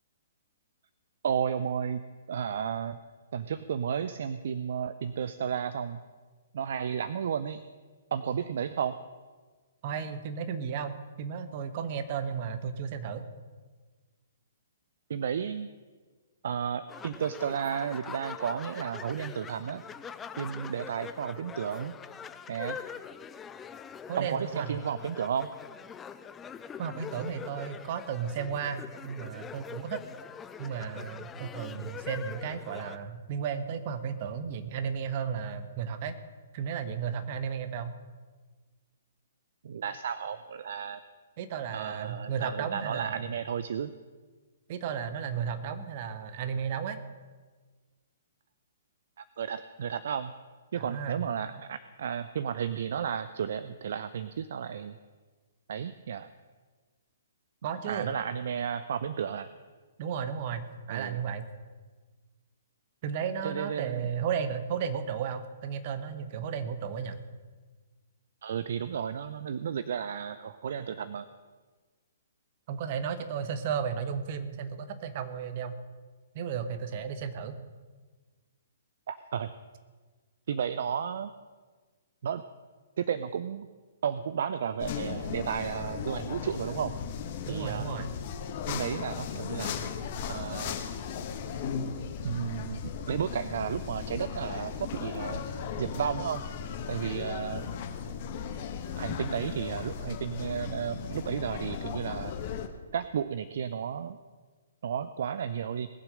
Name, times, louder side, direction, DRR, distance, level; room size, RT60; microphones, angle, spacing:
voice 1, 1.2-2.0 2.3-3.0 3.3-6.0 6.5-7.6 8.1-8.9 15.1-15.7 16.4-19.8 20.4-21.9 22.5-22.8 24.2-25.5 39.6-41.0 41.7-43.9 49.2-50.3 50.7-55.0 55.7-56.3 57.9-59.5 60.9-61.2 63.4-64.1 68.4-71.3 79.1-79.5 80.5-81.3 82.2-82.4 83.0-83.7 84.0-86.9 87.5-87.9 88.7-89.8 90.3-90.8 92.2-92.8 93.1-95.4 95.8-96.4 96.9-97.7 99.0-102.3 102.9-104.2 104.8-105.9, right 8 dB, 55° right, 14 dB, 0.5 m, -33 dB
voice 2, 9.8-13.2 24.1-24.8 26.8-30.0 30.6-36.2 36.5-37.9 41.4-43.3 44.7-47.0 50.7-51.3 57.6-58.1 60.0-61.5 63.0-67.2 72.7-75.7 76.3-77.6 87.5-88.1, right 7 dB, 40° right, 10 dB, 1.2 m, -34 dB
sound 1, 16.9-33.0, left 7 dB, 15° left, 0.5 m, -44 dB
sound 2, 84.8-102.7, left 7 dB, 40° left, 1.3 m, -36 dB
20.0 x 7.4 x 6.5 m, 1.4 s
figure-of-eight pair, 120°, 0 cm